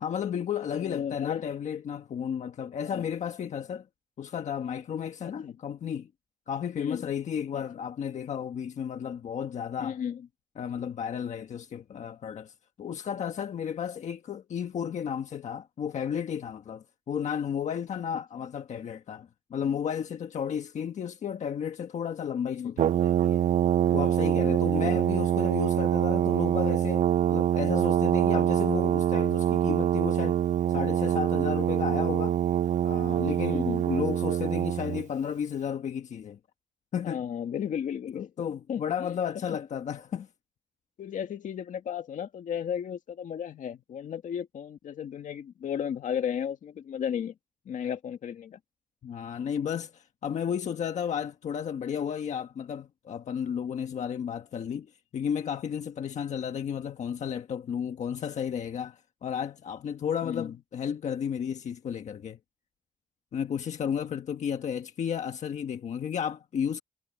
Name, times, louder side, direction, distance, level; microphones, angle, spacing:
voice 1, 0.0-3.9 4.2-6.1 6.5-10.0 10.6-23.4 23.9-30.4 30.7-32.3 32.8-36.4 36.9-37.2 38.1-40.3 49.0-54.9 55.1-62.4 63.3-66.8, left 8 dB, 70° left, 1.3 m, -33 dB
voice 2, 0.7-1.5 2.8-3.0 5.2-5.6 6.8-7.1 7.5-7.6 9.8-10.3 22.5-22.9 24.7-25.0 33.5-33.8 37.0-38.3 38.7-39.1 39.5-39.6 41.0-47.3 47.7-48.6 60.2-60.6, left 8 dB, 85° left, 1.8 m, -34 dB
Brass instrument, 22.8-35.0, right 11 dB, 70° right, 0.4 m, -25 dB
wide cardioid pair, 180°, 13 cm